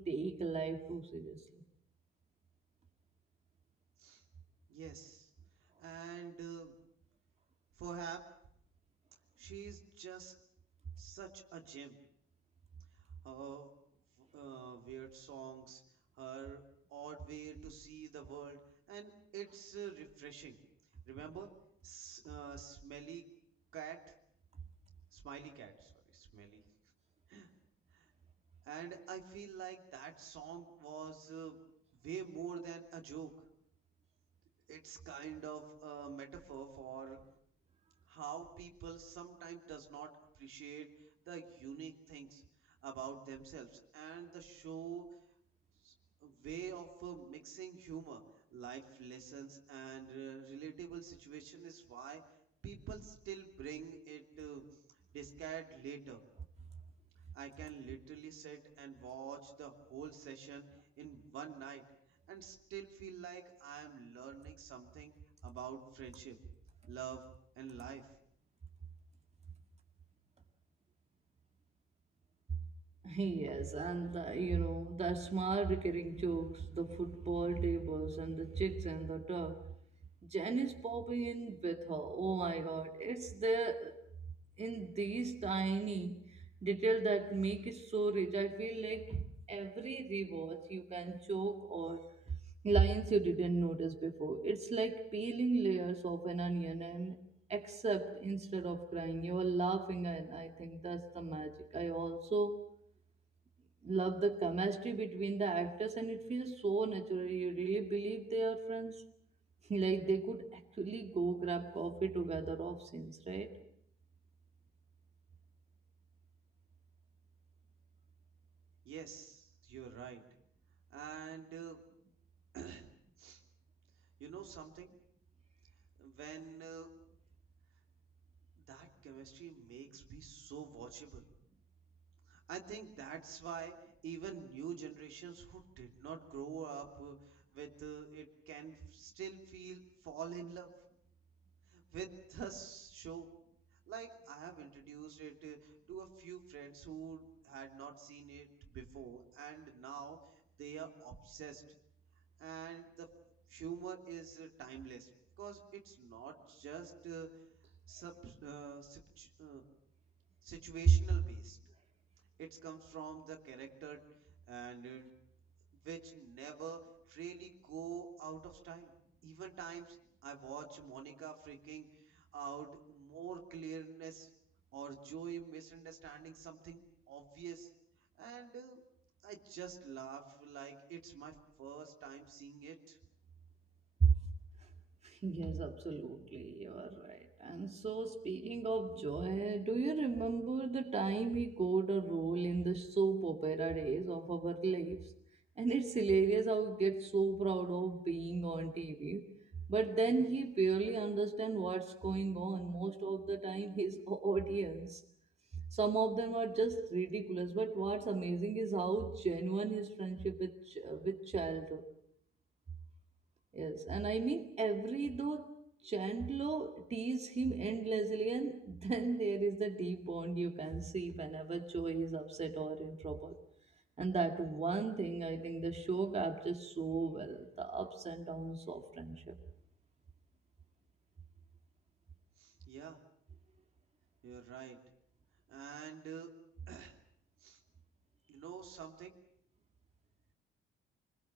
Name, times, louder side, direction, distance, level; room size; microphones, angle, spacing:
voice 1, 0.0-1.4 73.0-79.6 80.3-83.9 84.6-92.1 92.6-97.2 97.5-102.7 103.8-109.0 109.7-113.6 184.0-184.1 185.0-195.1 195.6-199.2 199.7-205.0 205.7-211.8 213.5-215.5 215.8-223.3 224.0-229.4, right 4 dB, 30° right, 2.1 m, -35 dB
voice 2, 4.7-5.3 5.8-6.7 7.8-8.2 9.4-10.3 11.0-12.0 13.2-13.7 14.2-15.8 16.1-16.6 16.9-18.6 18.9-20.6 21.1-21.5 21.8-23.2 23.7-24.0 25.1-26.6 27.3-27.5 27.9-28.1 28.6-31.6 32.0-33.3 34.7-37.2 38.1-45.0 45.8-45.9 46.2-48.2 48.5-52.2 52.6-54.6 55.1-56.2 57.3-60.7 61.0-61.8 62.3-65.1 65.4-66.4 66.9-67.2 67.6-68.1 118.8-120.2 120.9-121.8 122.5-122.9 123.2-123.4 124.2-124.9 126.0-126.9 128.7-131.2 132.3-133.7 134.0-140.7 141.7-143.3 143.9-151.6 152.4-153.1 153.5-155.1 155.4-157.3 157.9-159.6 160.4-161.6 162.4-164.0 164.5-165.1 165.8-168.9 169.2-170.0 170.2-174.3 174.7-176.8 177.1-177.7 178.2-178.8 179.2-183.0 232.4-233.0 234.2-234.8 235.5-236.3 236.7-237.0 237.4-237.6 238.3-239.1, right 8 dB, 85° right, 3.1 m, -47 dB
26.0 x 20.5 x 7.5 m
cardioid pair, 120°, 21 cm